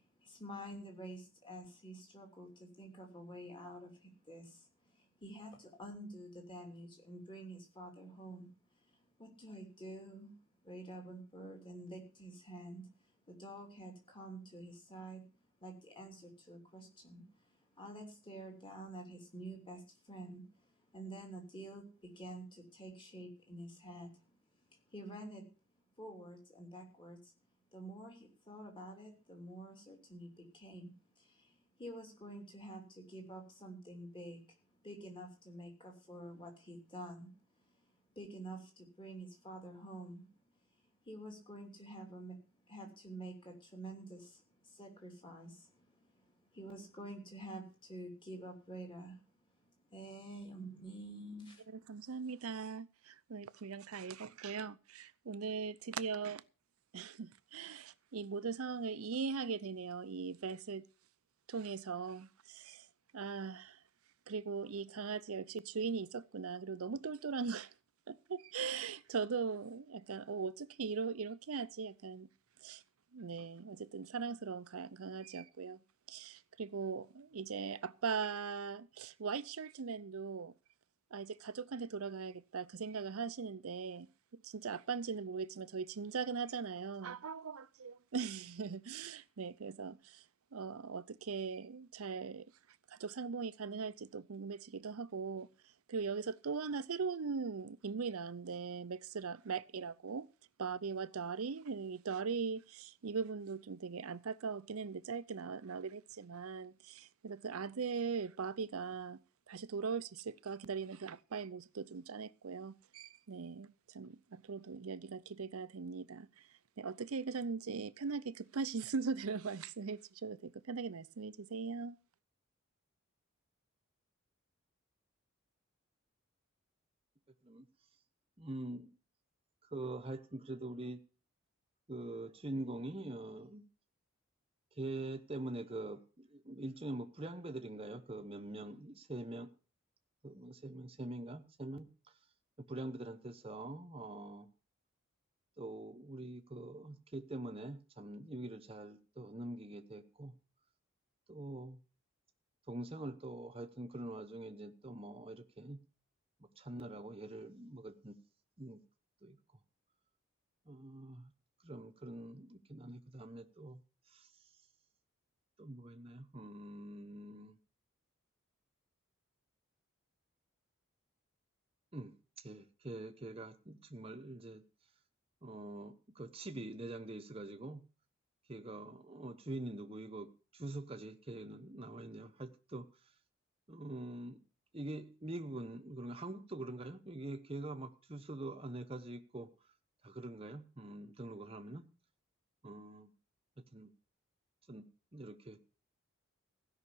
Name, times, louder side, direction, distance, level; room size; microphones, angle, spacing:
voice 1, 0.0-8.5 9.2-10.3 10.6-15.2 15.6-20.5 20.8-24.1 24.9-25.5 26.0-27.3 27.7-34.4 34.8-37.3 38.1-40.3 41.0-42.4 42.7-49.2 49.6-51.7, right 1 dB, 20° left, 3.0 m, -49 dB
voice 2, 51.7-56.4 56.9-60.8 61.5-62.9 63.1-63.8 64.3-67.7 68.1-72.3 72.6-72.8 73.1-75.8 76.1-80.5 81.1-84.1 84.3-90.2 90.5-92.5 92.9-95.5 95.9-100.3 100.6-109.2 109.5-116.4 116.8-122.0, right 5 dB, 85° right, 0.6 m, -40 dB
voice 3, 128.4-128.9 129.6-131.0 131.9-133.6 134.7-139.5 140.2-141.9 142.6-144.5 145.6-150.3 151.3-151.8 152.7-155.8 156.4-158.2 158.6-158.8 159.2-159.4 160.7-161.3 161.6-163.8 164.1-164.3 165.6-167.6 171.9-174.6 175.4-177.9 178.5-182.9 183.7-184.4 184.7-189.5 190.0-191.9 192.6-193.1 193.7-193.9 194.7-194.9 195.1-195.6, right 2 dB, 25° right, 0.9 m, -45 dB
16.0 x 5.8 x 8.4 m
head